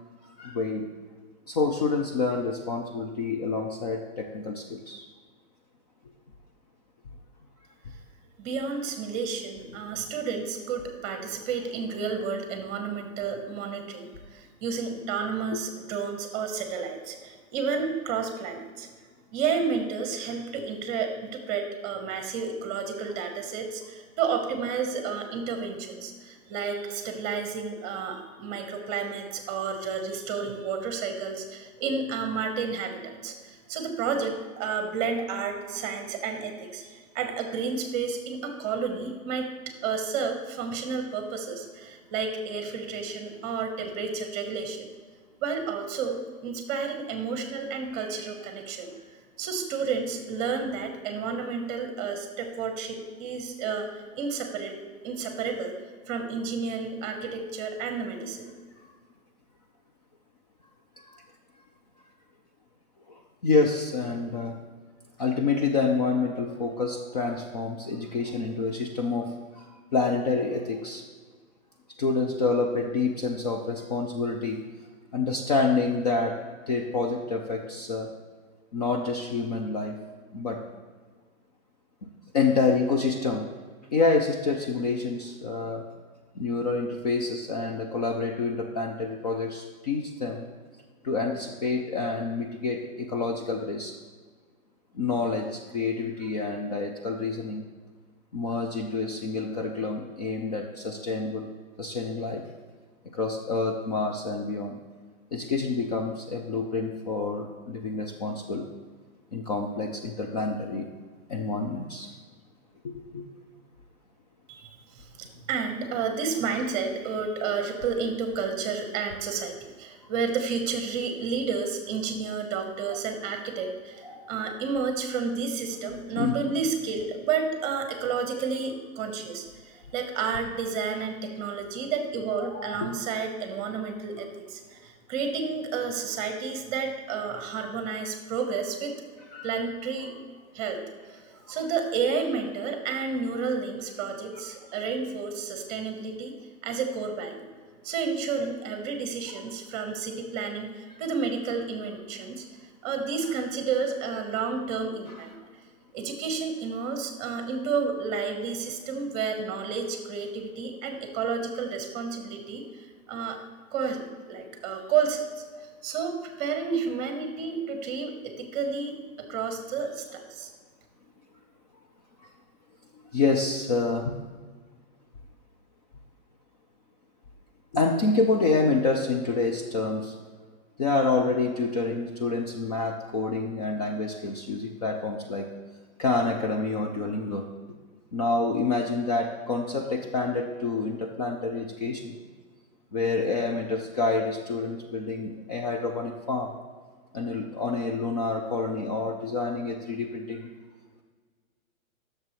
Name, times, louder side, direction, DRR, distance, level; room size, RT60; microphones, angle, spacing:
voice 1, 0.2-0.9 1.5-5.0 9.9-10.0 15.5-15.6 58.8-58.9 61.0-61.2 63.1-64.6 65.2-71.0 72.0-74.6 75.1-76.3 76.7-78.1 78.7-80.0 80.3-80.6 82.3-83.5 83.9-85.8 86.3-90.4 91.0-94.0 94.9-97.6 98.3-101.5 101.8-102.4 103.1-104.8 105.3-108.7 109.3-110.9 111.3-112.1 112.8-113.3 124.0-124.3 126.2-126.4 131.5-131.6 132.5-132.9 139.3-139.5 141.4-141.6 155.1-155.2 172.2-172.3 172.9-174.1 177.7-180.1 180.8-185.5 186.0-187.5 188.1-192.2 192.9-196.5 197.1-200.5, left 4 dB, 30° left, 3 dB, 0.4 m, -28 dB
voice 2, 8.4-18.9 19.3-39.5 39.8-44.9 45.4-48.9 49.4-54.7 55.0-55.8 56.1-58.5 114.5-139.0 139.4-140.1 140.5-141.2 141.5-146.3 146.6-147.5 147.8-152.4 152.8-155.3 155.9-163.4 163.7-170.5, right 5 dB, 30° right, 6 dB, 1.0 m, -31 dB
12.0 x 6.6 x 3.0 m, 1.5 s
hypercardioid pair, 145°, 42 cm